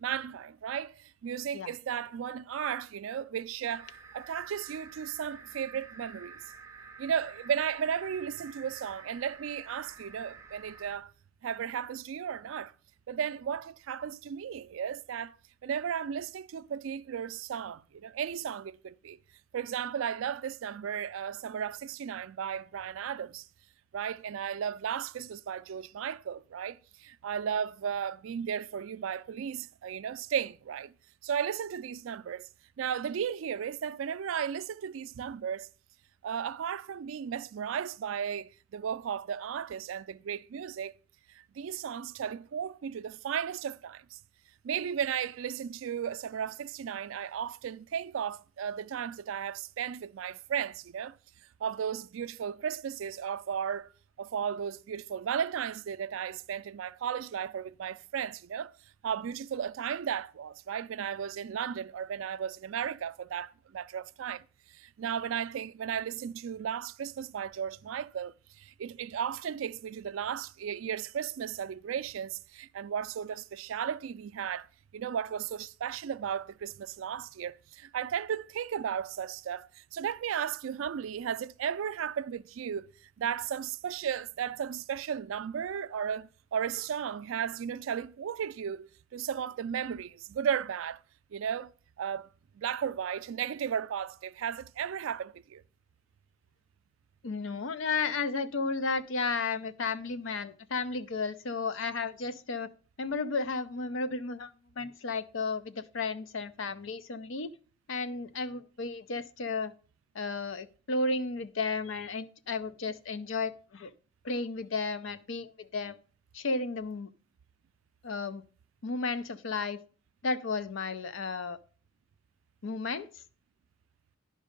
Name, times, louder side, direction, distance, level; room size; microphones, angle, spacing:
voice 1, 0.0-6.4 7.0-11.1 11.4-12.7 13.1-15.4 15.6-19.2 19.5-23.5 23.9-30.9 31.2-32.5 32.8-35.7 36.2-41.0 41.3-44.2 44.6-51.2 51.6-53.9 54.2-58.7 59.0-64.4 64.7-74.7 74.9-91.0 91.3-92.3 92.5-95.6, right 8 dB, 80° right, 0.4 m, -35 dB
sound 1, 3.7-11.0, right 5 dB, 15° right, 0.6 m, -50 dB
voice 2, 97.2-102.7 103.0-107.5 107.9-109.7 110.1-113.9 114.2-116.0 116.3-117.1 118.0-118.4 118.8-119.8 120.2-121.6 122.6-123.1, left 4 dB, 70° left, 0.6 m, -33 dB
10.0 x 5.3 x 5.1 m
head